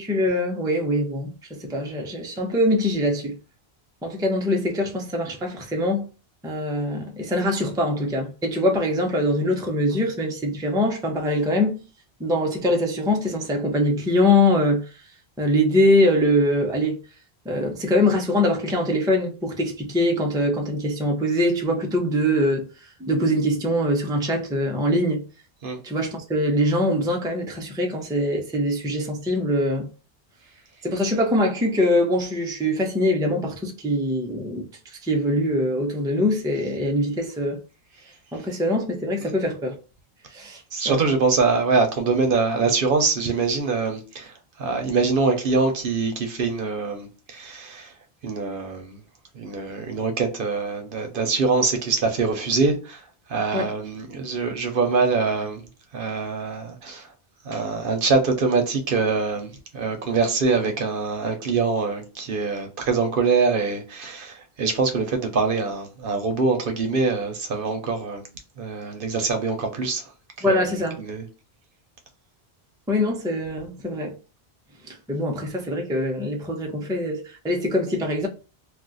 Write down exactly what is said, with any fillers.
Tu le oui, oui, bon, je sais pas, je je suis un peu mitigée là-dessus. En tout cas, dans tous les secteurs, je pense que ça marche pas forcément, heu et ça ne rassure pas, en tout cas. Et tu vois, par exemple, dans une autre mesure, même si c'est différent, je fais un parallèle quand même, dans le secteur des assurances, tu es censé accompagner le client, heu heu, l'aider, heu, le aller, heu, c'est quand même rassurant d'avoir quelqu'un au téléphone pour t'expliquer quand, heu, quand tu as une question à poser, tu vois? Plutôt que de, heu, de poser une question, heu, sur un chat, heu, en ligne. Mmh. Tu vois, je pense que les gens ont besoin quand même d'être rassurés quand c'est c'est des sujets sensibles, heu. C'est pour ça, je suis pas convaincue que bon, je suis je suis fascinée évidemment par tout ce qui tout ce qui évolue, heu, autour de nous. C'est à une vitesse, heu, impressionnante, mais c'est vrai que ça peut faire peur. Surtout, je pense à, ouais, à ton domaine, à, à l'assurance, j'imagine. Euh, à- imaginons un client qui, qui fait une, euh, une, euh, une, une requête euh, d'a- d'assurance et qui se la fait refuser. Ouais, Euh, je, je vois mal euh, euh, un, un chat automatique euh, euh, converser avec un, un client euh, qui est euh, très en colère et, et je pense que le fait de parler à un, à un robot, entre guillemets, euh, ça va encore euh, euh, l'exacerber encore plus que, voilà, c'est ça. qu'une- Oui, non, c'est c'est vrai. Mais bon, après ça, c'est vrai que les progrès qu'on fait allez, c'est comme si, par exemple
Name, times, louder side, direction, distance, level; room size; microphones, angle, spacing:
voice 1, 0.0-3.3 4.0-6.1 6.4-11.8 12.2-15.0 15.4-17.0 17.4-25.2 25.8-29.9 30.8-37.6 38.3-39.8 40.3-41.0 53.5-53.7 70.4-71.0 72.9-74.1 74.8-78.3, left 1 dB, 5° right, 0.4 m, -23 dB
voice 2, 40.7-44.3 44.6-47.9 48.2-49.0 49.3-53.0 53.3-55.6 55.9-57.1 57.5-68.2 68.6-70.1 70.5-71.2, right 4 dB, 65° right, 0.8 m, -24 dB
2.4 x 2.3 x 3.9 m
omnidirectional pair, 1.0 m